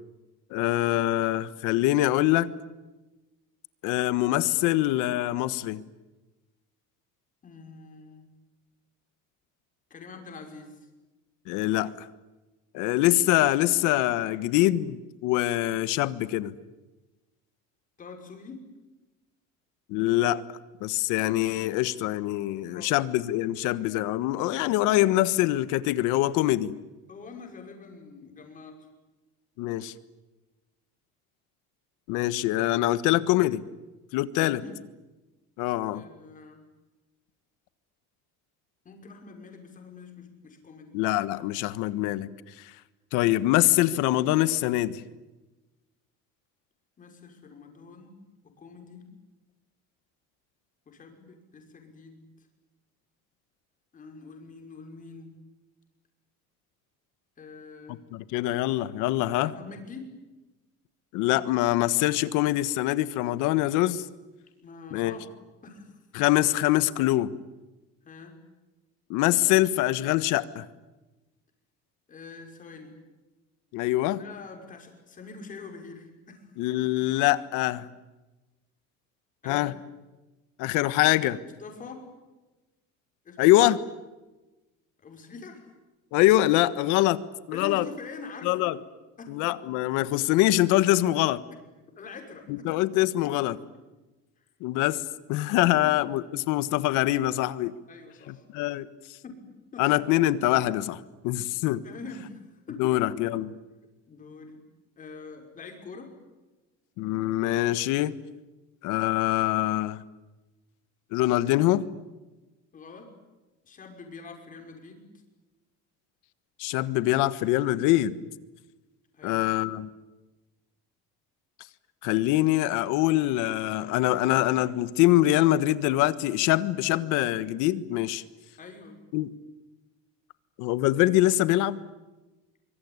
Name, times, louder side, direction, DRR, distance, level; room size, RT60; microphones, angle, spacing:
voice 1, 0.5-2.5 3.8-5.8 11.5-11.9 12.7-16.5 19.9-20.4 20.8-26.8 29.6-29.9 32.1-33.6 34.1-34.6 35.6-36.0 40.9-42.3 42.6-42.7 43.1-45.0 58.1-59.5 61.1-64.0 64.9-65.2 66.1-67.3 69.1-70.7 73.7-74.2 76.6-77.9 79.4-79.7 80.6-81.4 83.4-83.8 86.1-87.2 87.5-87.9 88.4-88.8 89.3-91.4 92.5-93.6 94.6-95.0 95.3-97.7 98.3-98.9 99.8-101.8 102.8-103.5 107.0-108.1 108.8-110.0 111.1-111.9 116.6-118.2 119.2-119.9 122.0-128.2 129.1-129.3 130.6-131.8, left 15 dB, 70° left, 15 dB, 1.5 m, -24 dB
voice 2, 7.4-8.3 9.9-10.9 18.0-18.7 22.6-22.9 27.1-28.9 34.4-34.8 35.9-36.6 38.8-41.0 47.0-48.1 48.4-49.1 50.9-52.5 53.9-55.3 57.4-58.0 59.4-60.1 64.6-65.3 65.6-66.0 68.0-68.4 72.1-73.0 74.2-76.5 79.4-79.7 81.4-82.2 83.2-83.5 85.0-85.7 87.5-88.7 89.2-89.4 92.0-92.7 94.4-94.5 95.8-96.0 97.9-98.4 99.2-99.8 101.8-103.0 104.1-104.6 105.0-106.1 112.7-113.1 113.6-115.1 119.1-119.5 128.6-129.0, left 4 dB, 25° left, 3 dB, 5.9 m, -44 dB
25.0 x 24.5 x 9.7 m, 1.1 s
cardioid pair, 165°, 32 cm